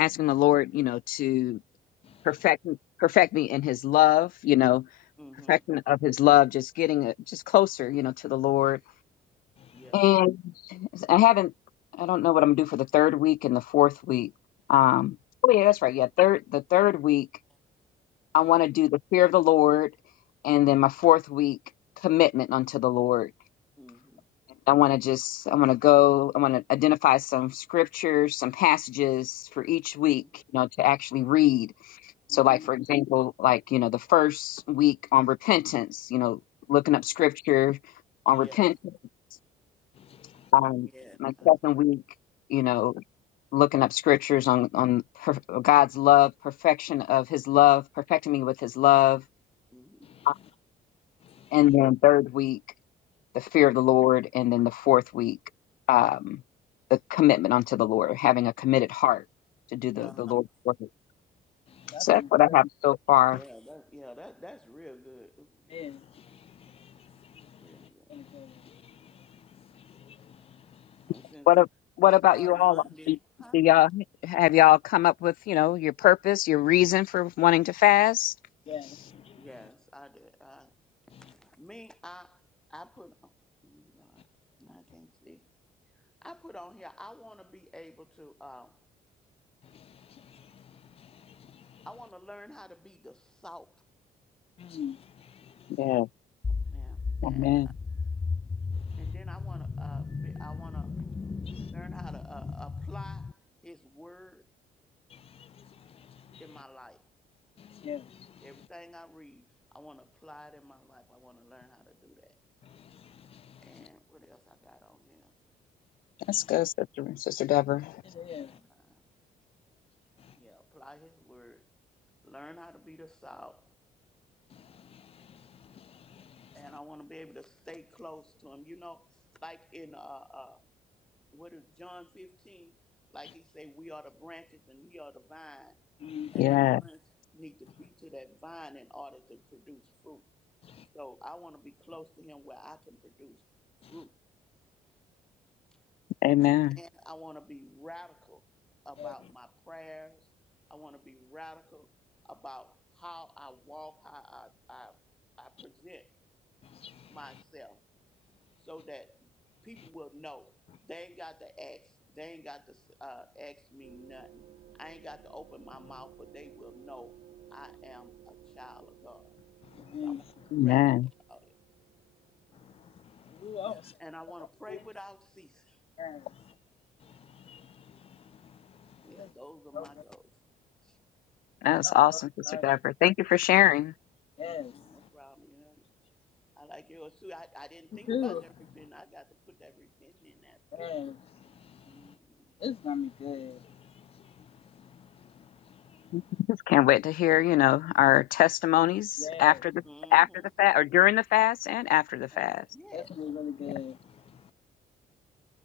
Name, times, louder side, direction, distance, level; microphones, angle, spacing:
voice 1, 0.0-1.6 2.2-4.9 5.5-8.8 9.9-10.4 10.7-11.5 12.0-14.3 14.7-15.2 15.4-17.3 18.3-19.9 20.4-21.6 22.0-23.3 24.7-30.2 30.5-31.7 32.3-36.4 36.7-37.8 38.3-38.7 40.5-40.9 41.2-42.0 42.5-43.0 43.5-49.2 50.3-50.4 51.5-52.6 53.3-55.4 55.9-56.4 56.9-59.2 59.7-60.7 62.0-63.4 71.5-71.7 72.0-73.2 73.5-78.3 95.8-96.1 97.2-97.7 116.3-117.9 136.3-136.8 146.2-146.8 170.5-171.1 181.6-183.9 196.1-196.2 196.5-199.8 200.1-200.3 200.6-202.5, left 16 dB, 70° left, 0.4 m, -22 dB
voice 2, 2.0-2.5 9.6-9.9 32.3-32.7 39.9-40.5 50.0-50.3 51.2-51.6 61.7-62.6 65.7-71.3 78.7-79.5 81.1-81.3 89.6-91.8 94.6-96.0 98.7-99.0 101.4-101.7 105.1-106.4 107.6-108.7 112.6-113.9 116.2-116.5 118.0-118.6 120.2-120.4 124.5-126.7 136.0-136.6 140.6-140.9 143.8-143.9 149.0-149.1 156.6-157.2 159.8-159.9 169.6-170.2 172.5-173.9 174.7-174.8 176.0-176.5 177.0-179.3 179.7-179.9 181.8-182.2 182.5-182.8 184.4-185.1 188.1-188.4 190.7-192.1 192.6-196.4 199.2-199.6 202.9-204.5, left 9 dB, 40° left, 0.8 m, -43 dB
voice 3, 5.2-5.7 9.7-10.0 23.8-24.3 30.0-30.3 38.3-38.7 40.8-41.6 42.5-42.6 49.7-50.1 59.9-60.3 63.3-66.0 67.6-68.1 71.1-71.5 72.0-73.6 79.4-80.7 81.2-82.4 82.7-83.3 83.6-84.3 84.6-85.5 85.9-88.8 91.8-93.8 96.7-97.7 99.0-101.0 101.7-104.5 106.4-107.1 108.4-112.4 113.6-115.3 118.3-119.0 120.4-121.7 122.2-123.7 126.5-130.6 131.3-132.8 133.1-135.8 136.3-136.4 136.8-137.0 137.3-140.2 140.9-143.4 143.9-144.2 146.8-148.4 148.8-150.3 150.7-151.9 152.2-155.0 155.4-156.1 157.1-157.8 158.6-159.3 159.6-164.4 164.7-167.2 167.5-169.3 170.0-170.2 170.6-171.0 171.3-171.6 173.6-175.8 179.0-180.3 180.8-181.0 183.5-183.7 184.4-185.8 186.6-188.5 188.7-190.9 191.8-192.5 199.8-200.5 202.3-203.1, left 1 dB, 5° left, 7.6 m, -50 dB
sound 1, 96.4-103.3, left 4 dB, 20° left, 1.2 m, -35 dB
sound 2, 163.8-173.0, right 11 dB, 60° right, 6.9 m, -56 dB
cardioid pair, 155°, 15 cm